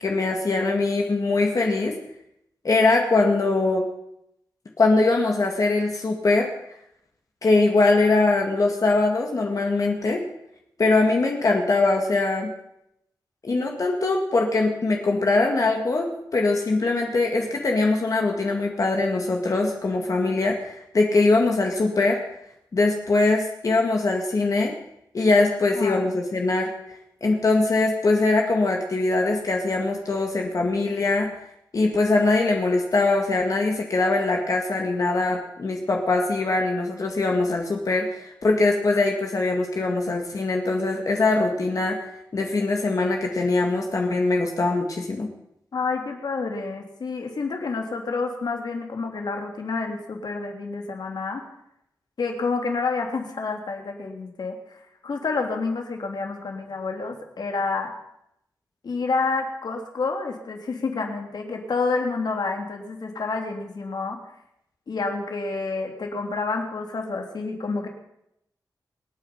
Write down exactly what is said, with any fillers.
que me hacían a mí muy feliz era cuando, cuando íbamos a hacer el súper, que igual eran los sábados normalmente, pero a mí me encantaba, o sea, y no tanto porque me compraran algo, pero simplemente es que teníamos una rutina muy padre nosotros como familia, de que íbamos al súper, después íbamos al cine y ya después íbamos a cenar. Entonces, pues era como actividades que hacíamos todos en familia y pues a nadie le molestaba, o sea, nadie se quedaba en la casa ni nada, mis papás iban y nosotros íbamos al súper, porque después de ahí pues sabíamos que íbamos al cine, entonces esa rutina de fin de semana que teníamos también me gustaba muchísimo. Ay, qué padre. Sí, siento que nosotros más bien como que la rutina del súper de fin de semana, que como que no lo había pensado hasta ahorita que dijiste, justo los domingos que comíamos con mis abuelos era ir a Costco específicamente, que todo el mundo va, entonces estaba llenísimo y aunque te compraban cosas o así, como que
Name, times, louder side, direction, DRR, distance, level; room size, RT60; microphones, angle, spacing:
voice 1, 0.0-2.0 2.6-3.8 4.8-6.5 7.4-10.2 10.8-12.5 13.4-22.2 22.7-24.7 25.1-26.7 27.2-31.3 31.7-42.0 42.3-45.3, left 3 dB, 50° left, 1 dB, 2.1 m, -22 dB
voice 2, 45.7-51.4 52.2-57.9 58.8-64.2 64.9-67.9, left 4 dB, 65° left, 3 dB, 3.1 m, -29 dB
27.0 x 9.4 x 5.7 m, 0.78 s
wide cardioid pair, 160°, 7 cm